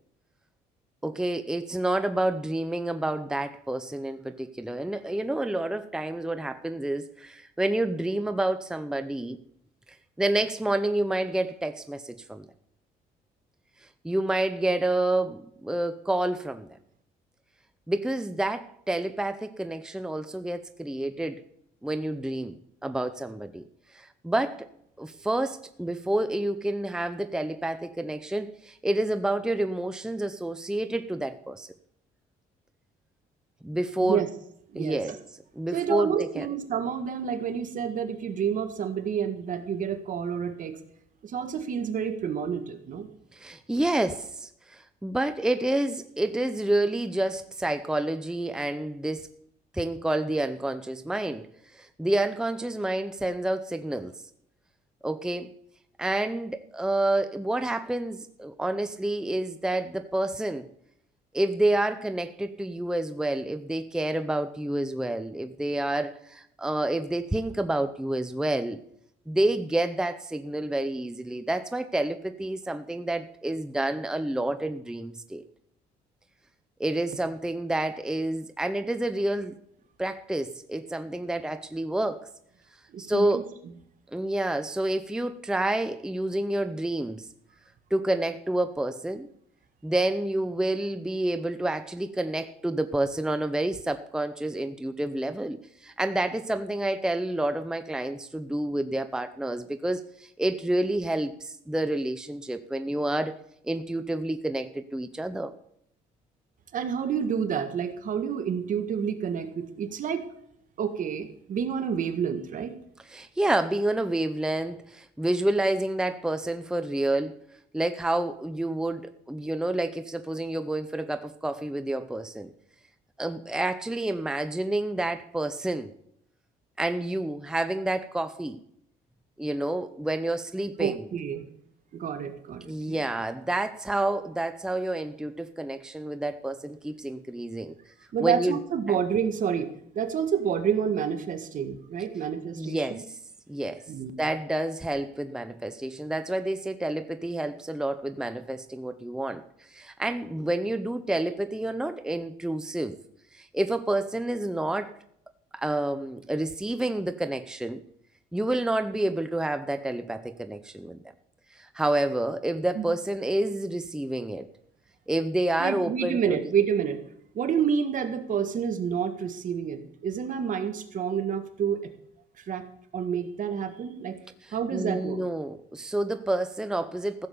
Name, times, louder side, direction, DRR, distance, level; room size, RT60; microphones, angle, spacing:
voice 1, 1.0-9.4 10.2-12.4 14.0-16.7 17.9-21.4 21.8-23.6 23.9-24.7 25.0-31.7 33.6-34.2 34.7-35.2 35.6-36.5 43.3-49.3 49.7-51.5 51.7-54.1 55.0-55.5 56.0-60.7 61.3-68.8 69.3-75.4 76.8-79.6 80.0-82.2 83.0-83.5 84.1-87.3 87.9-89.3 89.8-103.4 103.6-105.5 113.1-117.4 117.7-122.5 123.2-125.9 126.8-128.6 129.4-131.0 132.6-137.7 138.2-138.6 138.9-139.0 142.6-143.2 143.5-143.8 144.2-153.0 153.3-154.9 155.5-157.8 158.3-161.0 161.5-164.5 165.1-166.4 174.4-177.3, right 1 dB, 5° right, 9 dB, 0.7 m, -29 dB
voice 2, 34.7-35.2 35.7-40.8 41.2-43.1 82.9-83.4 106.7-110.3 110.8-112.8 130.8-131.5 131.9-133.0 138.1-143.0 143.9-144.1 162.7-162.9 165.6-167.0 167.3-171.8 172.5-172.6 172.9-174.2 174.5-175.2, right 7 dB, 50° right, 8 dB, 1.7 m, -29 dB
15.0 x 7.5 x 6.9 m, 0.71 s
cardioid pair, 110°, 17 cm